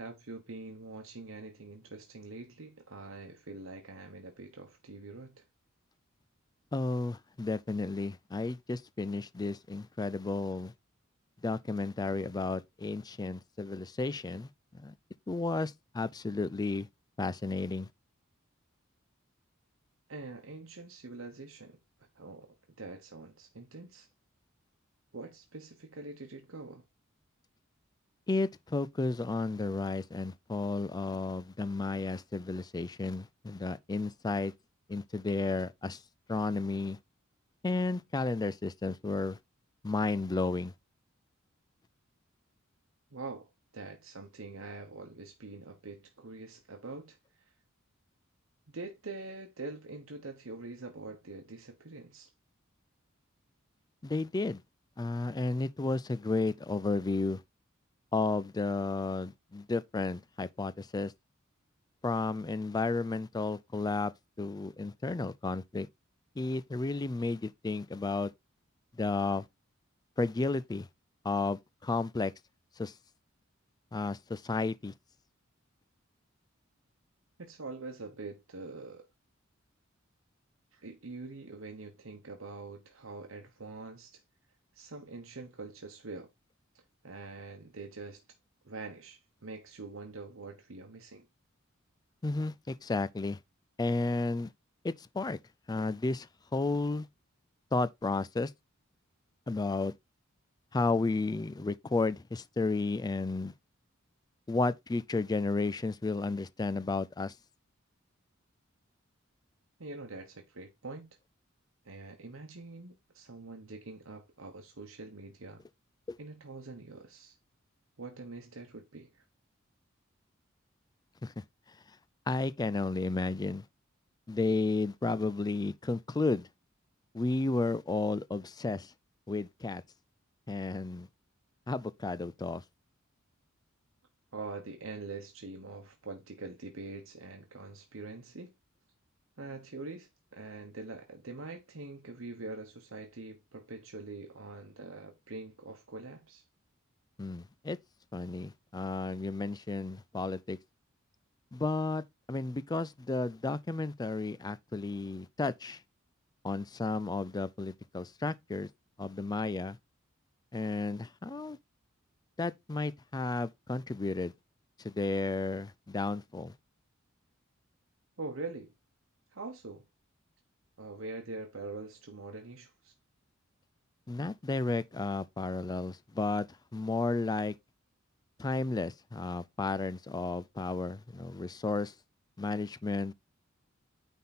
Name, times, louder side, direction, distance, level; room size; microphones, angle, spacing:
voice 1, 0.0-5.4 20.1-21.8 22.1-24.1 25.1-26.8 43.1-47.5 48.7-52.3 77.4-79.1 80.7-84.2 84.7-86.3 86.7-88.2 88.6-91.2 109.8-111.1 111.8-115.6 116.2-117.4 118.0-119.2 134.3-138.5 139.4-146.4 168.2-168.7 169.3-169.9 170.8-172.9, right 3 dB, 80° right, 1.1 m, -44 dB
voice 2, 6.7-10.7 11.4-14.9 15.3-16.9 17.2-17.9 28.3-34.5 34.9-36.0 36.3-37.0 37.6-39.4 39.8-40.7 54.0-54.6 55.0-57.4 58.1-61.1 62.0-64.1 64.4-65.9 66.4-68.3 69.0-69.4 70.2-70.9 71.2-72.3 72.8-72.9 73.9-74.9 92.2-93.4 93.8-94.5 94.8-95.4 95.7-96.3 96.5-97.1 97.7-98.5 99.5-99.9 100.7-103.5 104.5-107.3 116.1-116.2 121.2-121.3 122.3-123.6 124.3-126.5 127.1-128.9 129.3-129.8 130.5-131.1 131.7-132.6 147.2-147.8 148.1-150.6 151.5-152.0 152.3-155.8 156.4-158.7 159.0-159.8 160.5-161.6 162.4-164.3 164.8-166.5 174.1-176.5 176.7-177.5 178.4-181.9 182.4-183.1, left 3 dB, 20° left, 0.4 m, -32 dB
9.4 x 3.6 x 4.2 m
head